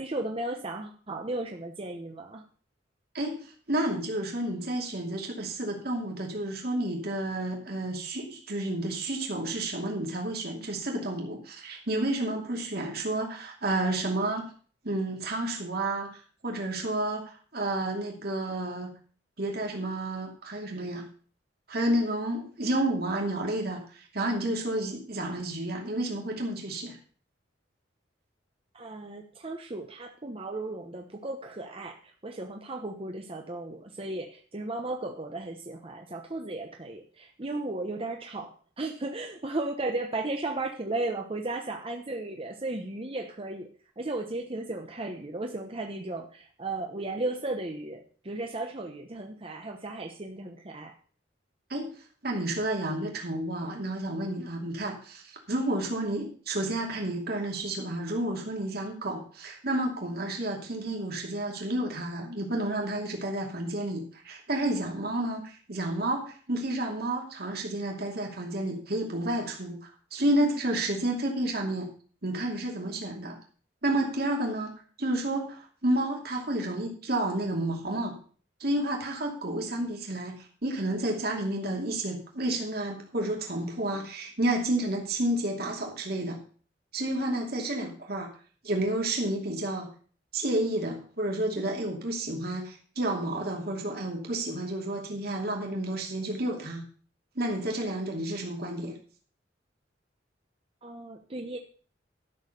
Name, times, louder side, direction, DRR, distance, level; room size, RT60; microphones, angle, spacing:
voice 1, 0.0-2.4 28.7-38.5 38.8-43.7 44.0-50.9 100.8-101.6, right 2 dB, 30° right, 3 dB, 1.0 m, -35 dB
voice 2, 3.1-14.5 14.8-18.9 19.4-21.1 21.7-27.0 51.7-51.9 52.2-71.9 72.2-73.4 73.8-74.7 75.0-78.1 78.6-86.4 86.9-88.3 88.6-89.9 90.3-96.8 97.4-98.9, right 1 dB, 55° right, 0 dB, 2.6 m, -30 dB
12.0 x 6.5 x 6.6 m, 0.43 s
head